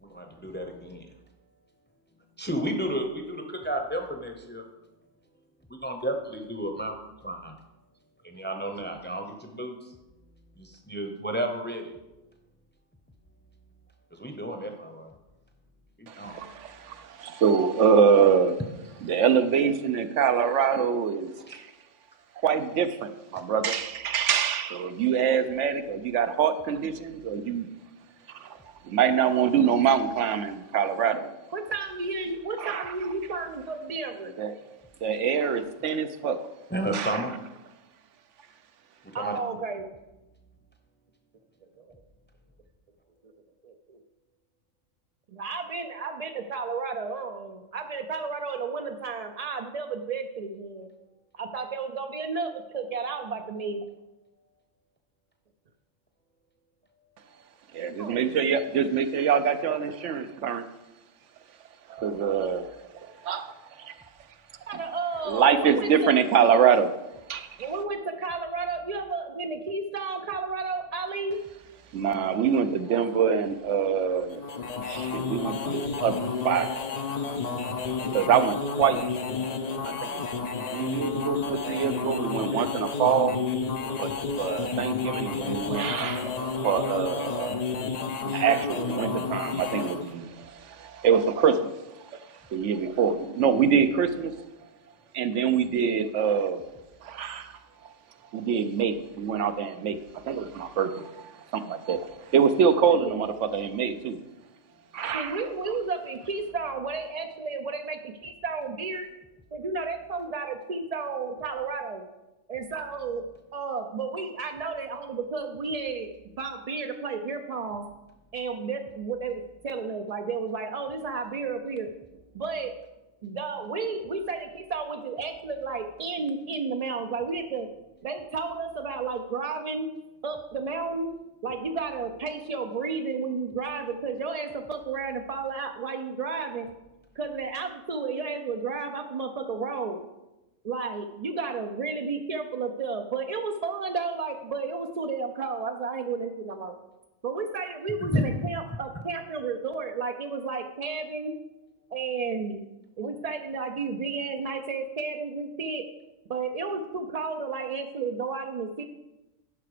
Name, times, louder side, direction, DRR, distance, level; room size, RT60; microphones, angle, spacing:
voice 1, 0.0-1.1 2.4-4.6 5.8-7.0 7.2-7.5 8.2-9.9 10.6-11.9 14.1-15.1 16.0-16.4 19.0-19.1 21.5-21.6 36.7-37.3 39.2-39.4 148.0-148.5, equal, 10° left, 5 dB, 0.7 m, -32 dB
voice 2, 16.1-18.6 19.0-21.7 22.4-27.7 28.4-28.6 28.8-31.2 32.6-32.9 34.4-34.5 35.0-36.5 36.9-37.2 57.7-60.6 61.9-62.7 63.2-63.9 65.3-66.9 67.3-67.5 71.9-74.5 74.8-77.3 78.1-79.0 79.9-80.3 80.7-83.3 84.0-84.1 84.4-87.6 88.2-91.7 92.5-94.3 95.1-96.6 97.0-97.5 98.3-104.2 104.9-105.4, right 7 dB, 75° right, 10 dB, 0.9 m, -25 dB
voice 3, 31.5-34.3 39.1-39.9 43.6-44.0 45.3-50.9 51.3-53.9 57.8-58.4 64.7-66.1 67.6-71.4 103.0-103.3 105.1-109.1 109.5-112.1 112.5-117.8 118.3-121.9 122.3-122.7 123.2-127.7 128.0-129.9 130.2-131.1 131.4-136.7 137.2-140.1 140.6-146.7 147.2-151.3 151.9-152.6 153.0-155.8 156.3-158.8, right 4 dB, 50° right, 4 dB, 0.4 m, -32 dB
sound 1, 74.3-90.1, left 5 dB, 50° left, 0.5 m, -31 dB
11.0 x 5.8 x 5.0 m, 1.0 s
omnidirectional pair, 1.3 m